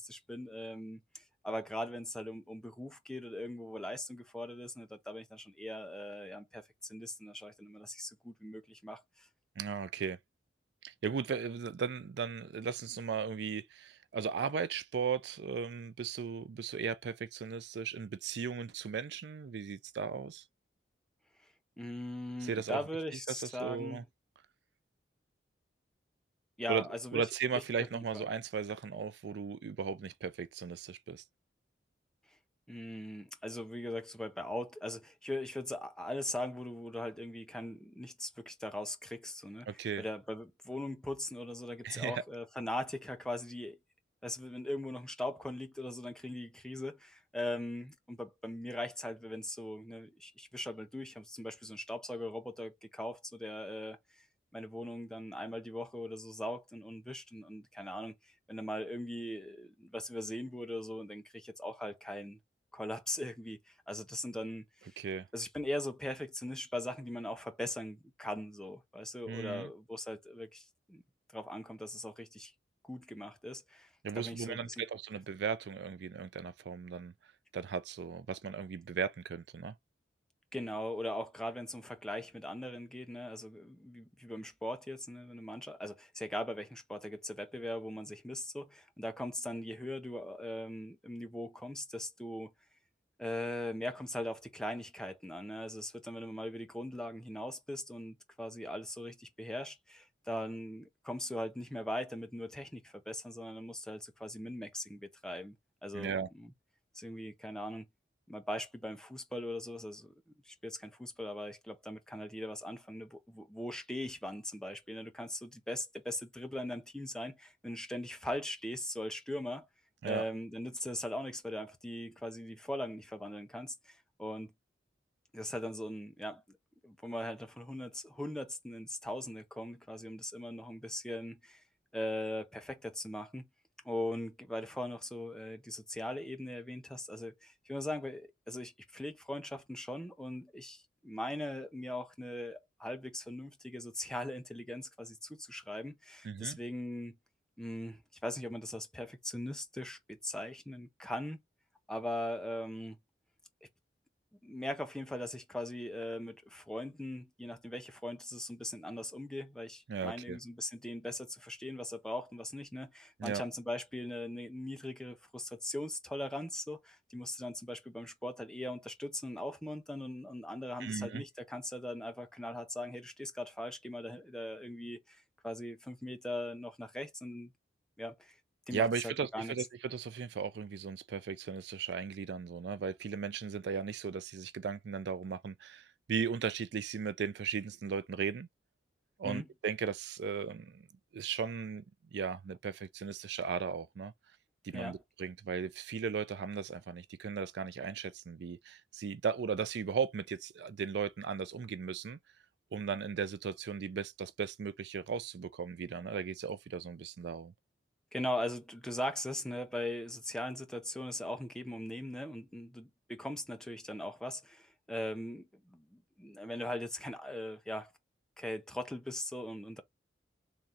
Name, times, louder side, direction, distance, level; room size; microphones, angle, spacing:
voice 1, 0.0-9.3 21.8-24.0 26.6-27.2 27.5-27.6 27.9-28.3 32.7-39.7 40.0-43.8 44.2-54.3 54.5-62.4 62.7-65.0 65.3-71.0 71.3-72.5 72.8-73.9 74.2-74.8 80.5-92.5 93.2-105.6 105.8-106.5 106.9-107.9 108.3-110.1 110.5-119.7 120.0-124.5 125.3-126.6 126.8-131.6 131.9-133.5 133.8-147.2 147.6-151.4 151.9-153.0 153.6-153.7 154.4-177.5 178.0-178.4 178.7-179.5 189.2-189.5 194.7-195.0 208.1-217.9 218.4-219.8, left 1 dB, 5° left, 0.5 m, -40 dB
voice 2, 9.6-10.2 10.8-20.4 22.4-22.8 23.6-24.0 26.7-26.9 27.1-31.2 39.7-40.0 41.8-42.2 65.0-65.3 69.3-69.7 74.0-77.1 77.5-79.7 105.9-106.3 120.0-120.2 146.2-146.6 159.9-160.4 163.2-163.4 170.8-171.2 178.7-188.5 189.2-190.9 191.1-191.8 192.1-194.1 194.6-202.2 202.7-207.5, right 6 dB, 65° right, 0.3 m, -36 dB
3.6 x 3.1 x 2.7 m
head